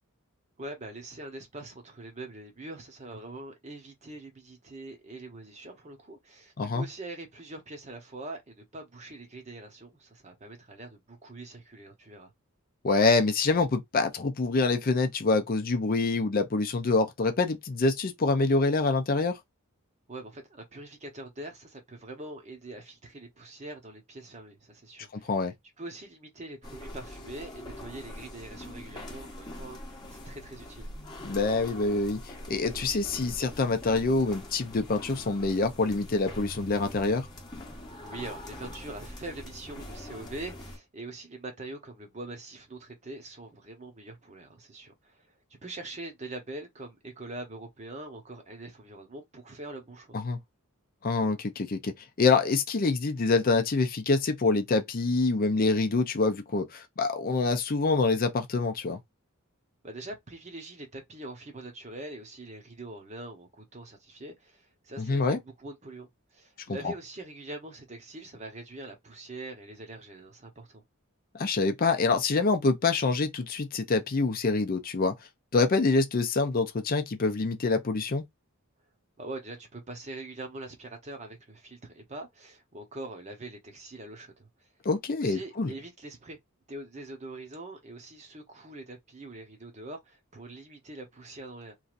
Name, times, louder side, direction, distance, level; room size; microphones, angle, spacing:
voice 1, 0.6-12.3 20.1-25.3 25.8-30.9 38.0-45.3 45.6-50.2 59.8-70.8 79.2-84.7 85.2-86.4 86.7-91.7, right 2 dB, 30° right, 0.9 m, -43 dB
voice 2, 12.8-19.4 25.1-25.5 31.2-37.3 50.1-50.4 51.0-59.0 65.0-65.4 66.8-66.9 71.3-75.1 75.5-78.2 84.8-85.7, left 3 dB, 40° left, 0.5 m, -26 dB
sound 1, 26.6-40.8, left 1 dB, 20° left, 1.0 m, -43 dB
3.1 x 2.6 x 2.5 m
head